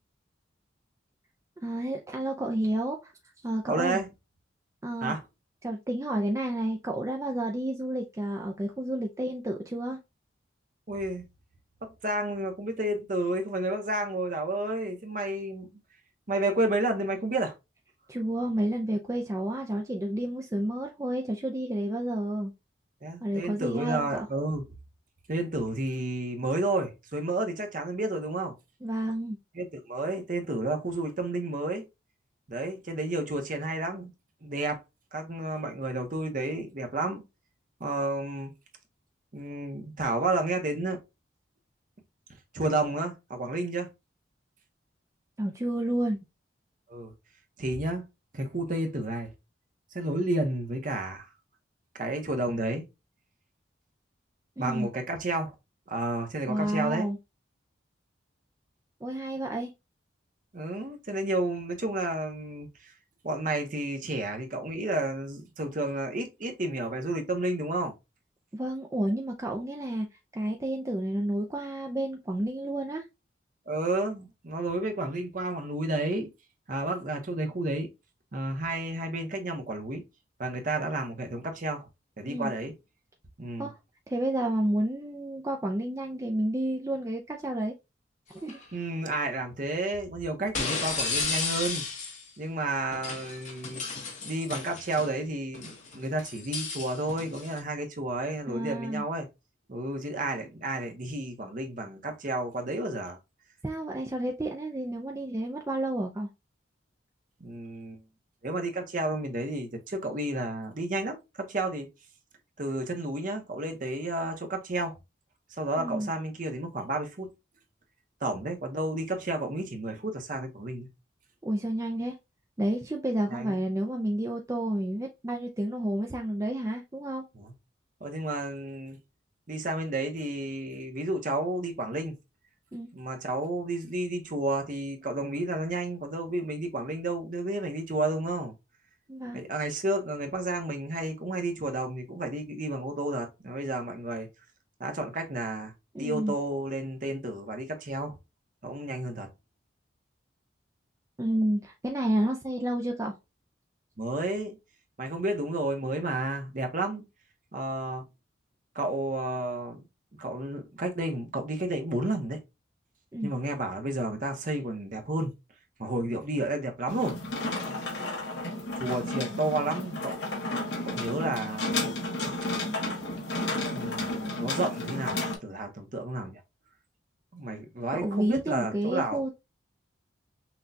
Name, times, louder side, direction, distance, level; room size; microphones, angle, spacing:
voice 1, 1.6-3.1 3.4-4.0 4.8-5.1 5.6-10.0 18.1-22.5 23.2-24.3 28.8-29.4 45.4-46.2 54.6-54.9 56.5-57.2 59.0-59.7 68.5-70.1 70.3-73.1 82.3-82.5 83.6-83.7 84.1-87.7 88.4-88.6 98.5-99.0 103.6-106.3 115.8-116.1 121.4-122.2 122.6-127.3 132.7-132.9 139.1-139.4 145.9-146.4 151.2-153.2 163.1-163.3 177.9-179.3, right 1 dB, 15° right, 0.4 m, -30 dB
voice 2, 3.7-4.1 5.0-5.2 10.9-11.2 11.8-15.8 16.3-17.5 23.0-24.6 25.3-28.5 29.5-31.9 32.5-34.1 34.4-34.8 35.1-37.2 37.8-38.5 39.3-41.0 42.5-43.9 46.9-47.1 47.6-48.1 48.3-49.3 49.9-51.3 51.9-52.8 54.6-55.5 55.9-57.1 60.5-62.9 63.2-67.9 73.7-76.3 76.7-77.9 78.3-80.0 80.4-81.9 82.2-82.7 83.4-83.7 88.7-91.8 92.4-93.8 94.2-99.3 99.7-103.2 107.4-108.0 108.4-111.2 111.5-111.9 112.6-115.0 115.6-117.3 118.2-120.9 123.3-123.6 127.4-127.5 128.0-129.0 129.5-132.1 132.9-138.5 139.3-144.3 144.8-145.7 146.0-148.2 148.6-149.3 154.0-154.6 155.0-157.1 157.5-158.0 158.7-159.8 160.2-162.4 163.2-165.3 165.8-167.2 168.8-170.2 170.8-172.0 173.7-176.4 177.3-179.2, right 2 dB, 45° right, 0.8 m, -31 dB
sound 1, 88.4-88.6 90.5-92.3 92.9-95.1 95.5-97.6, left 4 dB, 40° left, 1.0 m, -33 dB
sound 2, 166.9-175.4, left 1 dB, 65° left, 1.1 m, -32 dB
5.8 x 2.3 x 2.6 m
head